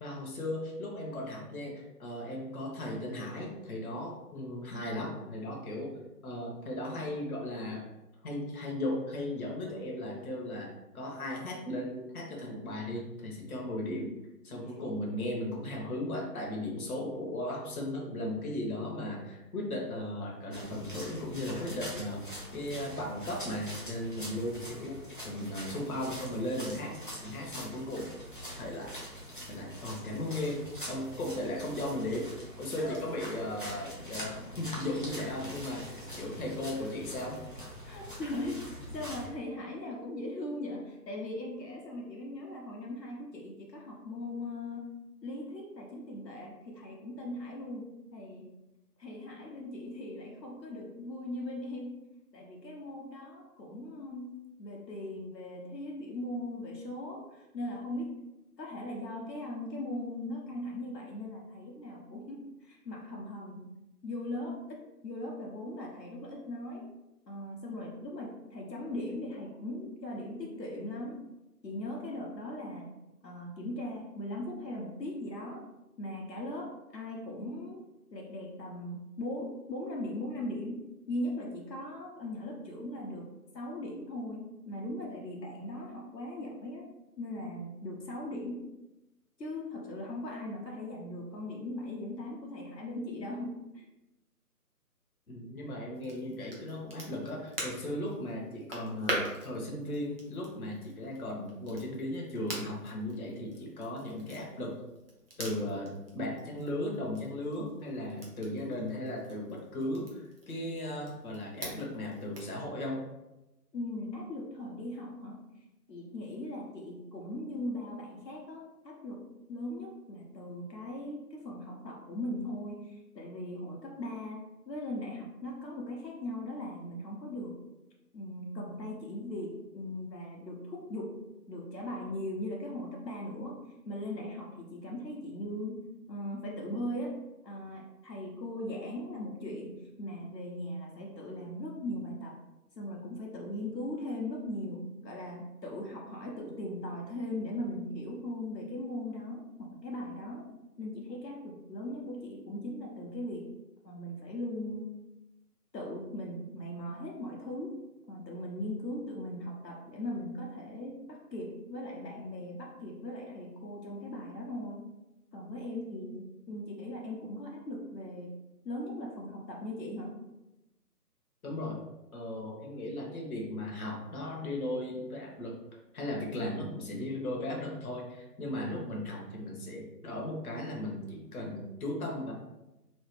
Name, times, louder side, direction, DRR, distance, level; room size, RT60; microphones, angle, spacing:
voice 1, 0.0-5.9 6.2-7.8 8.2-14.1 14.4-22.2 22.5-25.0 25.2-28.1 28.6-28.9 29.5-32.3 32.6-37.4 95.3-104.8 105.4-113.0 171.4-171.8 172.1-175.6 175.9-182.3, left 1 dB, 60° left, -1 dB, 0.9 m, -36 dB
Footsteps Muddy B, 20.5-39.3, equal, 35° left, 0.5 m, -44 dB
voice 2, 37.8-44.9 45.2-48.5 49.0-51.9 52.3-58.1 58.6-63.7 64.0-66.8 67.3-71.2 71.6-72.9 73.2-75.6 76.0-77.8 78.1-80.8 81.1-83.3 83.5-86.9 87.2-88.6 89.4-93.9 113.7-115.4 115.9-127.6 128.1-131.2 131.5-133.6 133.9-135.8 136.1-137.1 137.4-142.3 142.8-150.5 150.8-153.5 153.8-154.9 155.7-157.8 158.1-164.8 165.3-168.4 168.6-170.1, left 1 dB, 90° left, -2 dB, 1.0 m, -39 dB
Crackle, 95.9-112.6, right 1 dB, 40° right, 0.6 m, -44 dB
3.1 x 2.2 x 3.2 m, 0.97 s
figure-of-eight pair, 155°, 49 cm